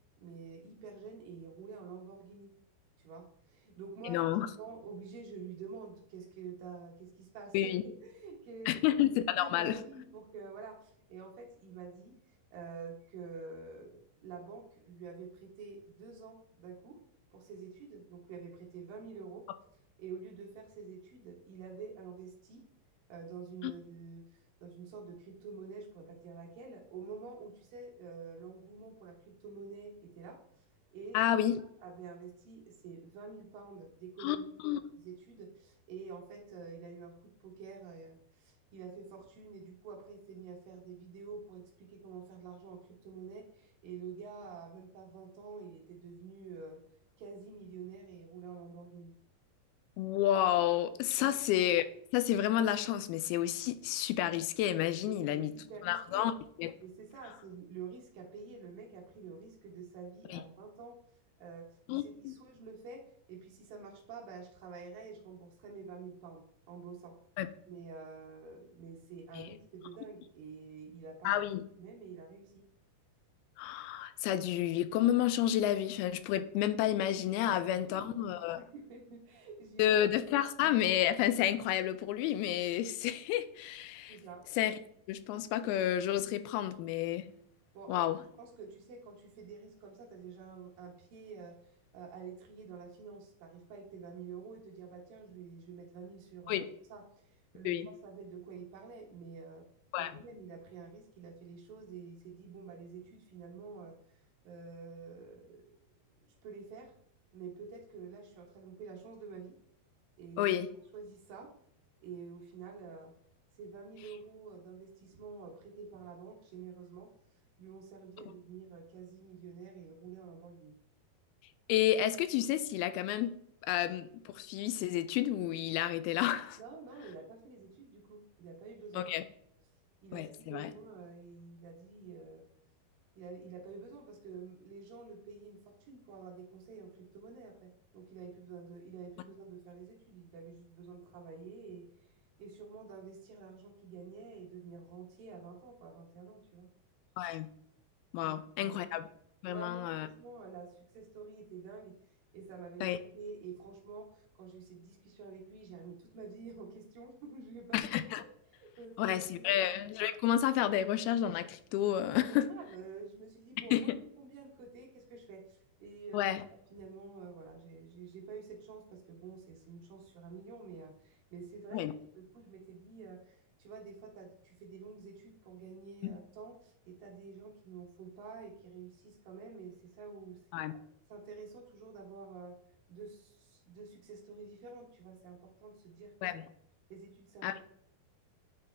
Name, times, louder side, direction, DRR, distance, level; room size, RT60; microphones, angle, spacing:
voice 1, 0.2-2.5 3.0-8.7 9.4-12.2 12.5-17.0 17.3-19.5 20.0-22.7 23.1-30.4 30.9-31.3 31.8-34.6 35.0-46.8 47.2-49.1 51.2-51.4 55.0-56.3 56.8-61.0 61.4-67.2 67.7-71.4 71.8-72.7 77.4-78.1 78.5-80.0 84.1-84.5 87.7-91.6 91.9-99.7 100.0-104.0 104.4-105.7 106.2-106.9 107.3-109.6 110.2-110.6 110.9-111.5 112.0-113.1 113.6-117.1 117.6-120.7 126.6-129.1 130.0-132.4 133.2-141.9 142.4-146.7 148.2-148.9 149.5-152.0 152.3-157.8 158.5-159.7 162.2-163.9 164.2-166.3 166.7-171.9 172.1-180.4 180.8-182.6 182.9-186.5 186.9-187.7, right 5 dB, 70° right, -1 dB, 3.0 m, -48 dB
voice 2, 4.1-4.5 7.5-7.8 8.7-9.8 23.6-23.7 31.1-31.6 34.2-34.4 34.6-34.8 50.0-51.8 52.1-55.5 55.8-56.3 56.6-56.7 60.3-60.4 61.9-62.3 67.4-67.5 69.4-69.5 71.2-71.6 73.6-78.6 79.8-84.2 84.6-84.8 85.1-87.3 87.9-88.2 96.5-96.6 97.7-97.9 99.9-100.1 110.4-110.7 121.7-123.3 123.6-126.6 128.9-129.2 130.1-130.7 147.2-147.5 148.1-149.1 149.4-150.1 152.8-153.0 157.7-158.2 159.0-162.5 163.6-164.0 166.1-166.4 171.7-171.9 176.0-176.1 180.5-180.7 186.2-186.4 187.4-187.6, left 12 dB, 85° left, 12 dB, 2.4 m, -30 dB
9.8 x 3.7 x 3.3 m, 0.67 s
omnidirectional pair, 4.5 m